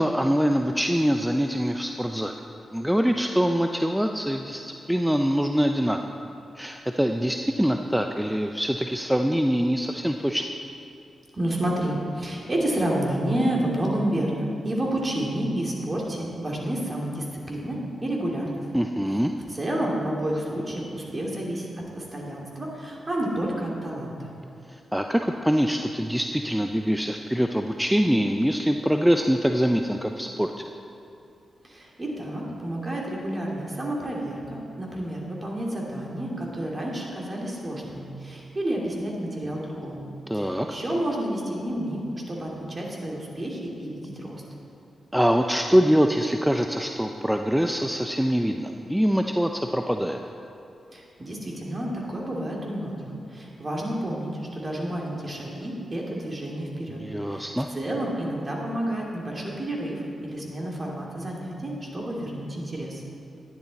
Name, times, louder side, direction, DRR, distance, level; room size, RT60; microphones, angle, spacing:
voice 1, 0.0-2.4 2.7-4.6 4.9-6.0 6.6-10.4 18.7-19.3 24.9-30.5 40.3-40.7 45.1-50.2 56.9-57.7, equal, 5° right, 5 dB, 0.5 m, -24 dB
voice 2, 11.3-18.6 19.5-21.7 21.9-24.3 31.6-44.4 50.9-63.0, right 1 dB, 40° right, -2 dB, 2.7 m, -30 dB
11.0 x 10.0 x 4.1 m, 2.7 s
supercardioid pair, 40°, 0 cm